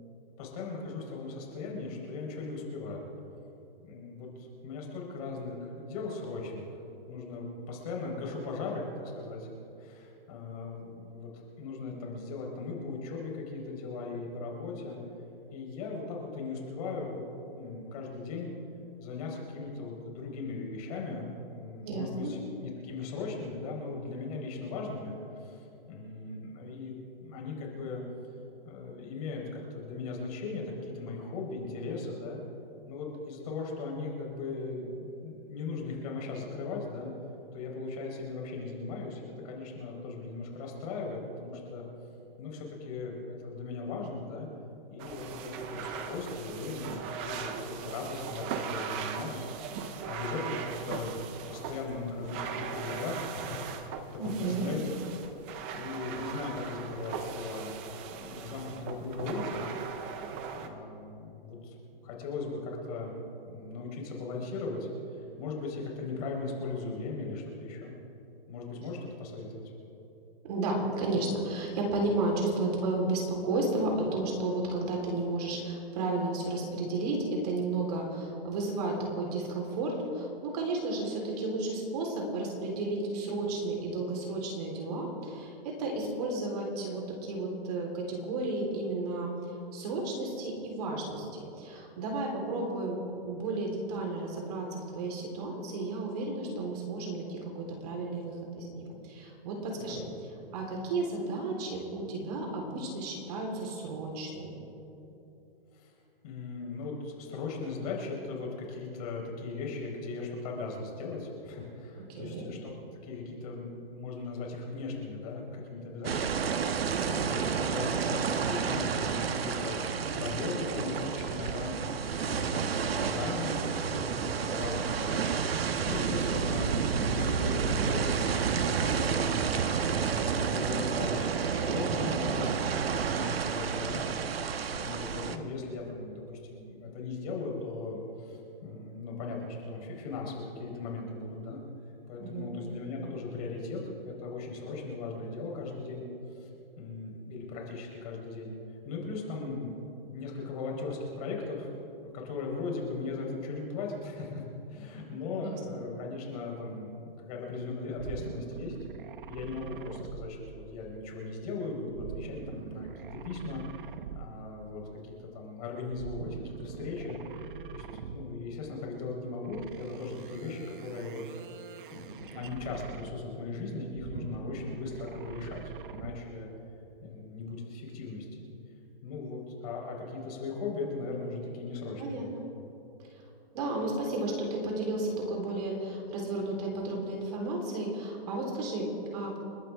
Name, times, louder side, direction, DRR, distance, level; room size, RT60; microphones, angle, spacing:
voice 1, 0.4-3.1 3.8-6.8 7.1-9.5 9.8-11.3 11.6-15.0 15.5-17.2 17.6-18.5 19.0-26.9 27.2-28.0 28.6-32.4 32.9-37.1 37.5-41.9 42.4-44.5 44.9-49.5 50.1-51.2 51.5-54.8 55.7-57.7 58.1-59.7 60.5-63.1 63.4-67.9 68.5-69.7 99.8-100.4 105.7-105.9 106.2-116.6 117.1-121.7 122.2-125.3 125.6-129.8 130.0-134.1 134.7-141.6 142.1-146.0 146.4-146.5 146.8-148.5 148.8-149.8 150.1-151.7 152.0-154.4 154.7-158.8 159.3-163.6 164.1-167.2 167.7-171.2 171.9-175.6 175.9-176.5 177.0-178.5 179.0-182.4, left 3 dB, 40° left, -1 dB, 4.2 m, -38 dB
voice 2, 21.8-22.3 54.2-54.7 70.4-89.3 89.7-100.0 100.5-104.5 112.1-112.5 142.2-142.6 155.4-155.6 182.0-182.2 183.5-189.4, right 2 dB, 40° right, 0 dB, 3.8 m, -33 dB
sound 1, 45.0-60.7, right 7 dB, 10° right, 0.4 m, -39 dB
sound 2, 116.0-135.4, right 6 dB, 85° right, 1.3 m, -30 dB
sound 3, 158.0-161.0 161.9-164.6 165.9-168.5 169.4-173.4 173.9-176.4, right 8 dB, 60° right, 1.0 m, -44 dB
30.0 x 12.0 x 3.5 m, 2.9 s
hypercardioid pair, 160°, 29 cm